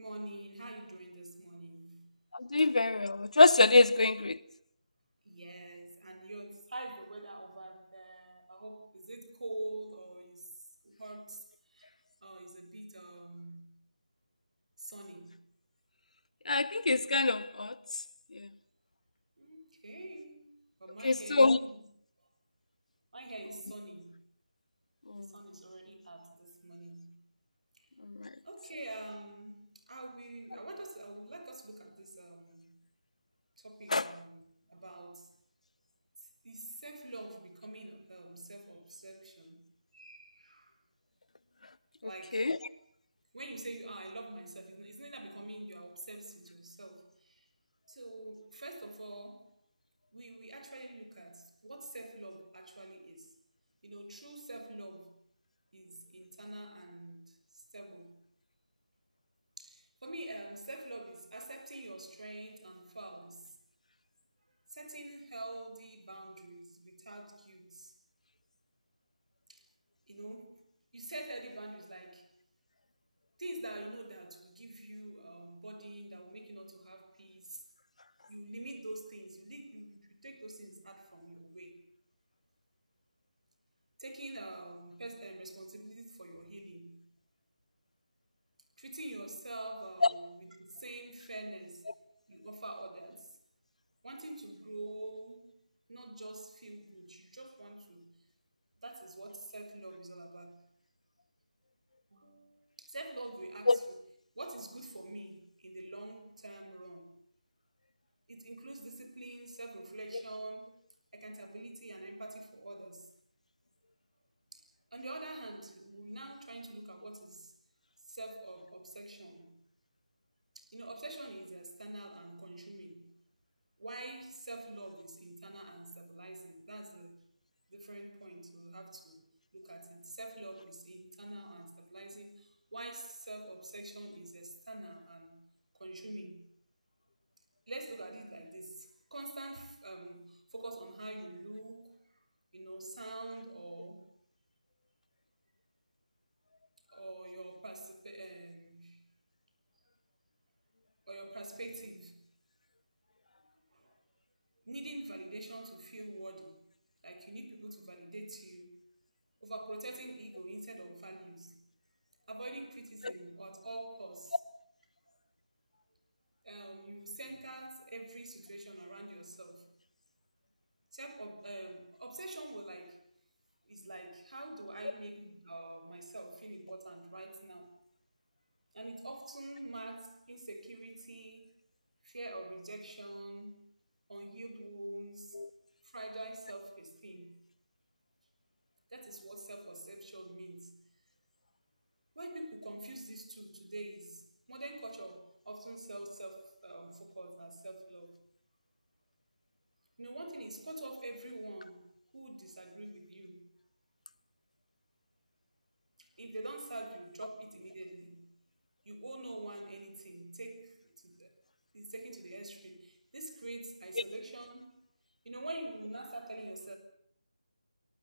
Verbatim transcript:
Morning. How you doing this morning? I'm doing very well. Trust your day is going great. Yes, and yours. How is the weather over there? I hope is it cold or is hot or is a bit um sunny? Yeah, I think it's kind of hot. Yeah. Okay, but my Okay, hair so my hair is sunny. The sun is already out this morning. all right. Okay, um, I will. I want us. I would like us to look at this um topic um about is self love becoming um self obsession. Like Okay. when you say, "Oh, I love myself," isn't isn't it that becoming you're obsessed with yourself? So first of all, we we actually look at what self love actually is. You know, true self love is internal and stable. For me, um, self love is accepting your strengths and flaws, setting healthy boundaries without guilt. You know, you set healthy boundaries like things that you know that will give you um, burden, that will make you not to have peace. You limit those things. You, leave, you, you take those things out from your way. Taking um, first um, responsibility for your healing, treating yourself um, with the same fairness you offer others, wanting to grow, not just feel good. You just want to. That is what self love is all about. Self love will ask you, what is good for me in the long term run? It includes discipline, self reflection, accountability, and empathy for others. On the other hand, we're now trying to look at what is self obsession. You know, obsession is external and consuming. Why self-love is internal and stabilizing. That's the different point we'll have to look at it. Self-love is internal and stabilizing. Why self-obsession is external and consuming. Let's look at it like this. Constant um, focus on how you look, you know, sound or or your perspe- um, or your perspective. Needing validation to feel worthy. Like you need people to validate you. Overprotecting ego instead of values. Avoiding criticism at all costs. Um, you center every situation around yourself. Self um, obsession will like is like how do I make uh, myself feel important right now? And it often marks insecurity, fear of rejection, unhealed wounds, fragile self esteem. That is what self perception means. Why people confuse these two today is modern culture often sells self um, focus as self love. You know, one thing is cut off everyone who disagree with you. If they don't serve you, drop it immediately. You owe no one anything. Take to the it's taken to the extreme. This creates isolation. You know, when you will not start telling yourself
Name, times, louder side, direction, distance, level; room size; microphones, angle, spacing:
voice 1, 0.0-2.1 3.9-4.0 5.2-10.5 10.8-11.4 11.7-11.9 12.2-13.8 14.8-15.4 19.4-20.5 20.8-21.9 23.1-24.2 25.1-27.2 28.4-32.8 33.6-34.4 34.7-35.3 36.4-39.7 39.9-40.7 42.0-42.5 43.3-47.4 47.9-49.5 50.1-53.3 53.8-55.1 55.7-58.2 59.6-63.5 64.7-67.9 69.5-69.6 70.1-70.7 70.9-72.3 73.4-77.6 78.3-81.8 84.0-87.1 88.8-91.9 92.3-93.3 94.0-95.6 95.9-98.1 98.8-100.6 102.1-104.0 104.4-107.2 108.3-110.8 111.1-113.1 114.5-114.6 114.9-117.5 118.1-119.6 120.6-123.1 123.8-127.2 127.7-129.2 129.5-135.4 135.7-136.5 137.7-142.1 142.5-144.1 146.9-149.0 151.1-152.2 153.4-153.9 154.6-156.7 157.0-158.8 159.4-161.6 162.3-164.4 166.4-169.7 170.9-173.0 173.6-177.7 178.7-181.6 182.0-183.6 184.1-185.4 185.8-187.4 188.9-190.8 192.2-198.2 200.0-203.5 206.0-208.3 208.9-211.3 211.7-214.8 215.2-216.8, right 2 dB, 70° right, 6.9 m, -46 dB
voice 2, 2.3-4.4 16.4-17.7 18.3-18.5 21.0-21.6 25.1-25.3 28.0-28.3 33.9-34.1 42.3-42.6 103.7-103.8 185.4-185.5, left 3 dB, 65° left, 1.2 m, -25 dB
29.0 x 19.5 x 7.1 m
figure-of-eight pair, 170°, 4 cm